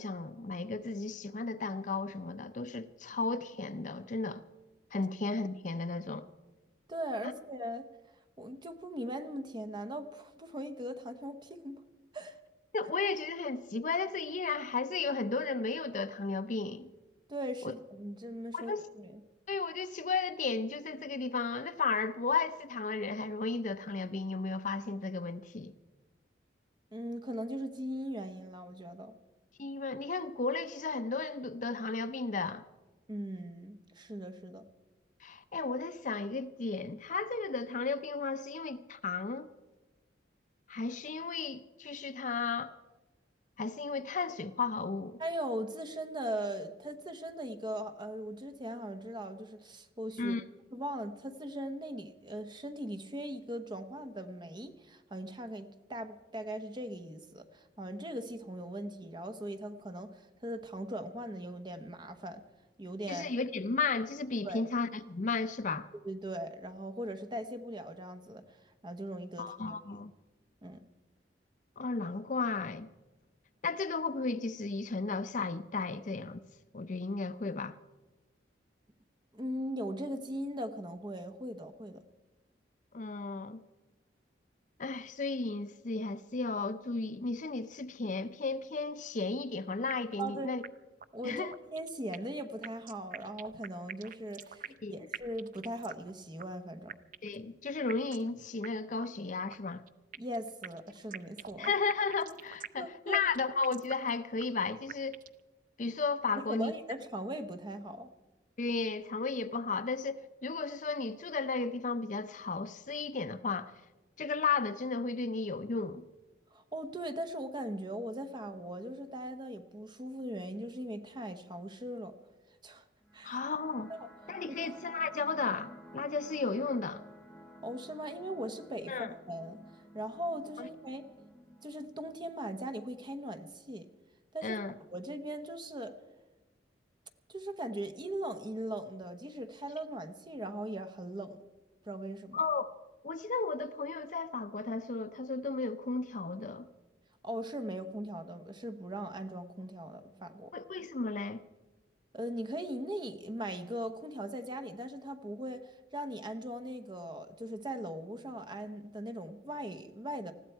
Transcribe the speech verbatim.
想买一个自己喜欢的蛋糕什么的，都是超甜的，真的很甜很甜的那种。对，而且我就不明白那么甜，难道不不容易得糖尿病吗？那我也觉得很奇怪，但是依然还是有很多人没有得糖尿病。对，是的，你这么说的我就对。对，我就奇怪的点就在这个地方，那反而不爱吃糖的人还容易得糖尿病，有没有发现这个问题？嗯，可能就是基因原因了，我觉得。因为你看国内其实很多人都得糖尿病的。嗯，是的，是的。哎，我在想一个点，他这个得糖尿病的话，是因为糖，还是因为就是他，还是因为碳水化合物？还有自身的，它自身的一个，呃，我之前好像知道，就是我学嗯，忘了，它自身内里，呃，身体里缺一个转化的酶，好像差个大大概是这个意思，好像这个系统有问题，然后所以它可能它的糖转换的有点麻烦，有点，就是有点慢，就是比平对常人很慢，是吧？对对，然后或者是代谢不了这样子，然后就容易得糖尿病。哦，嗯。哦，难怪。那这个会不会就是遗传到下一代这样子？我觉得应该会吧。嗯，有这个基因的可能会会的会的。嗯，哎，所以饮食也还是要注意。你说你吃偏偏偏咸一点和辣一点，哦，对，你那我这个偏咸的也不太好，然后可能就是也是不太好的一个习惯，反正。对，就是容易引起那个高血压，是吧？Yes，是的，没错。辣的话，我觉得还可以吧，就是比如说法国你，可能你的肠胃不太好。对，肠胃也不好，但是如果是说你住的那个地方比较潮湿一点的话，这个辣的真的会对你有用。哦，对，但是我感觉我在法国就是待的也不舒服的原因，就是因为太潮湿了。哦，那你可以吃辣椒的，辣椒是有用的。哦，是吗？因为我是北方嗯，人，然后就是因为就是冬天嘛，家里会开暖气，但是法嗯，国这边就是就是感觉阴冷阴冷的，即使开了暖气，然后也很冷，不知道为什哦，么。我记得我的朋友在法国，他说他说都没有空调的。哦，是没有空调的，是不让安装空调的，法国。为为什么嘞？呃，你可以内买一个空调在家里，但是它不会让你安装那个，就是在楼上安的那种外外的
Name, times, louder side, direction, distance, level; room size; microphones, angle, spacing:
voice 1, 0.0-4.4 4.9-6.3 12.7-16.9 17.6-17.7 18.5-18.8 19.5-25.7 29.6-32.6 35.2-39.5 40.7-42.7 43.6-45.2 50.2-50.4 63.1-65.9 69.4-70.1 71.8-72.9 73.6-76.4 76.7-77.8 82.9-83.6 84.8-90.6 91.2-91.5 94.8-95.0 97.2-99.8 101.6-105.2 105.8-106.7 108.6-113.7 114.2-116.0 123.2-123.9 124.3-127.0 128.9-129.1 130.6-130.7 134.4-134.7 142.3-142.7 143.0-146.7 150.5-151.4, left 4 dB, 45° left, 0.6 m, -34 dB
voice 2, 6.9-7.8 8.4-11.8 12.1-12.4 17.3-19.2 26.9-29.1 33.1-34.7 45.2-50.4 50.7-62.4 62.8-63.3 64.4-64.7 66.0-68.4 68.8-70.0 70.6-70.9 79.3-82.0 90.2-90.5 91.1-97.0 100.2-101.7 102.8-103.2 106.3-108.1 116.5-122.1 122.6-122.8 123.1-123.4 123.9-124.1 124.6-124.7 127.6-129.6 129.9-131.1 131.6-133.9 134.3-134.6 134.9-135.9 137.3-141.4 141.9-142.4 147.2-150.5 152.1-160.3, right 1 dB, 25° right, 1.0 m, -40 dB
sound 1, 89.9-90.3 90.6-90.7 91.0-91.1 91.5-92.4 92.6-94.9 95.1-96.1 96.4-96.5 96.9-97.4 97.9-98.3 98.6-98.7 99.0-99.1 99.5-100.4 100.6-102.9 103.1-104.1 104.4-104.5 104.9-105.4, right 8 dB, 45° right, 0.5 m, -45 dB
sound 2, 123.0-134.0, equal, ahead, 1.4 m, -55 dB
20.0 x 15.0 x 4.6 m
head